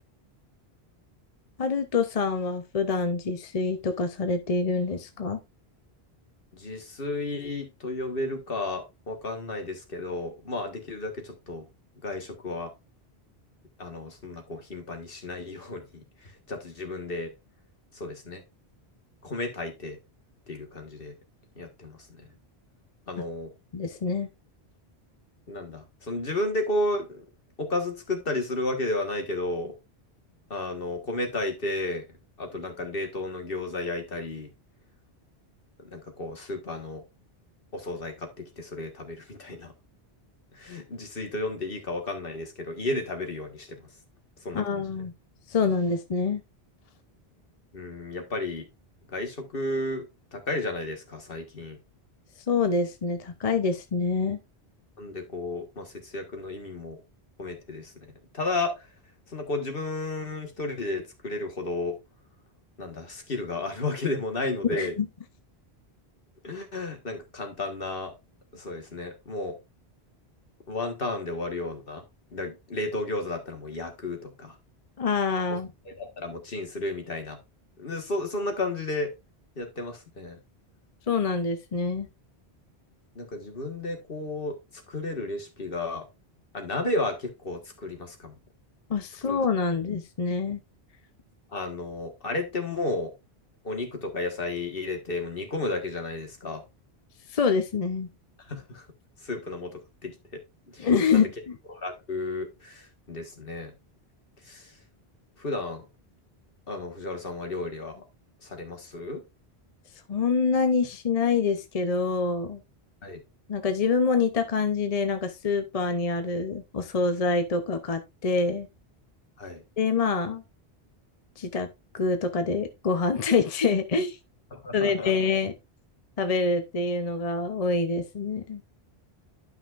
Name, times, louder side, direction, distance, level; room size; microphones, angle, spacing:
voice 1, 1.6-5.4 23.7-24.3 44.5-45.1 45.5-46.4 52.5-54.4 64.7-65.1 75.0-75.7 81.1-82.1 88.9-90.6 97.3-98.1 100.8-101.6 110.1-112.6 113.5-118.7 119.8-120.4 121.4-121.7 121.9-124.2 124.7-125.5 126.2-128.6, left 4 dB, 40° left, 0.7 m, -26 dB
voice 2, 6.5-11.7 12.0-12.7 13.8-16.0 16.5-17.3 17.9-18.4 19.2-20.0 20.5-21.1 21.6-22.3 23.1-23.5 25.5-27.3 27.6-29.7 30.5-32.1 32.4-34.5 35.8-37.0 37.7-39.7 40.5-43.8 44.5-44.8 47.7-48.7 49.1-50.1 50.3-51.8 55.0-57.0 57.4-58.9 59.3-62.0 62.8-65.0 66.4-68.1 68.5-69.6 70.7-72.0 72.3-74.6 75.9-77.4 77.8-79.1 79.6-80.4 83.2-84.6 84.9-86.1 86.5-88.4 89.3-89.4 91.5-93.1 93.6-96.6 98.5-98.9 99.2-100.4 100.7-101.3 101.7-103.7 104.5-104.7 105.4-105.9 106.7-108.0 108.4-109.2 113.0-113.2 119.4-119.6 124.5-125.1, left 2 dB, 60° left, 1.8 m, -33 dB
12.0 x 5.7 x 2.5 m
omnidirectional pair, 1.1 m